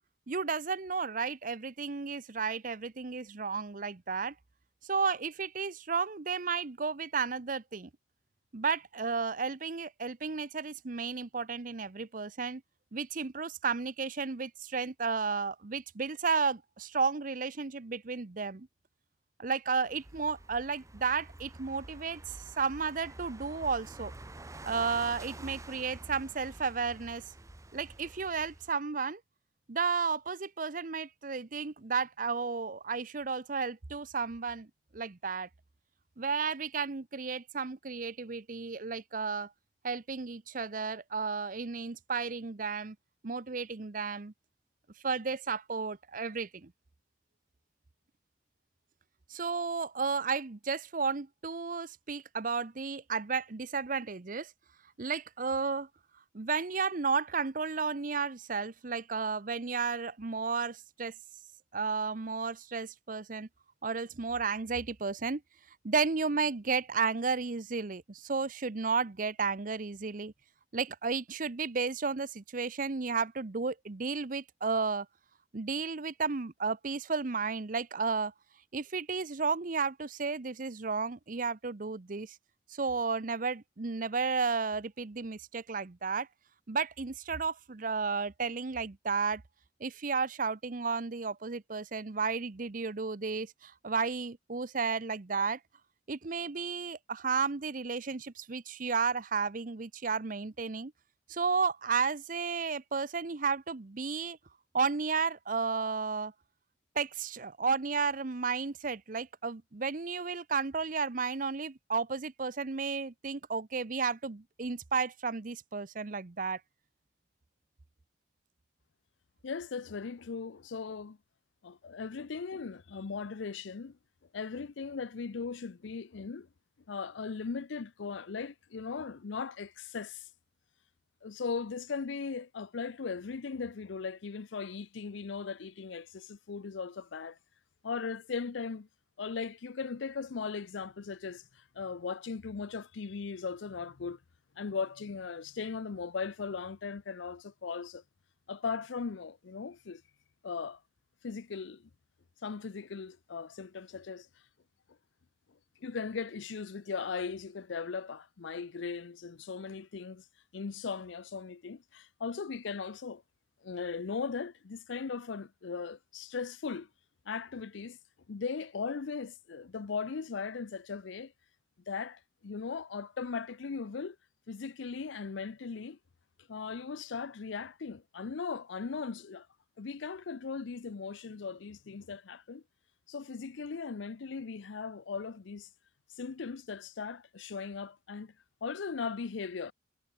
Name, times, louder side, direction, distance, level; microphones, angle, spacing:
voice 1, 0.3-4.3 4.8-7.9 8.5-12.6 12.9-18.7 19.4-24.1 24.6-27.2 27.7-29.2 29.7-34.7 34.9-35.5 36.2-39.5 39.8-43.0 43.2-44.3 45.0-46.7 49.3-54.5 55.0-55.9 56.3-61.1 61.7-63.5 63.8-65.4 65.8-70.3 70.7-75.1 75.5-78.3 78.7-82.4 82.7-86.3 86.7-89.4 89.8-95.6 96.1-100.9 101.3-104.4 104.7-106.3 107.0-116.6, right 5 dB, 45° right, 0.7 m, -33 dB
sound 1, 19.9-28.7, right 2 dB, 15° right, 0.8 m, -48 dB
voice 2, 119.4-121.2 121.6-124.0 124.3-126.5 126.9-130.3 131.2-137.4 137.8-138.9 139.2-141.4 141.7-144.2 144.6-148.0 148.5-150.0 150.4-150.8 151.2-151.9 152.4-154.3 155.8-160.2 160.5-163.2 163.6-166.9 167.3-168.0 168.3-171.3 171.9-174.2 174.5-176.0 176.5-179.5 179.8-182.6 183.1-185.7 186.2-188.3 188.6-189.7, left 5 dB, 90° left, 0.5 m, -38 dB
head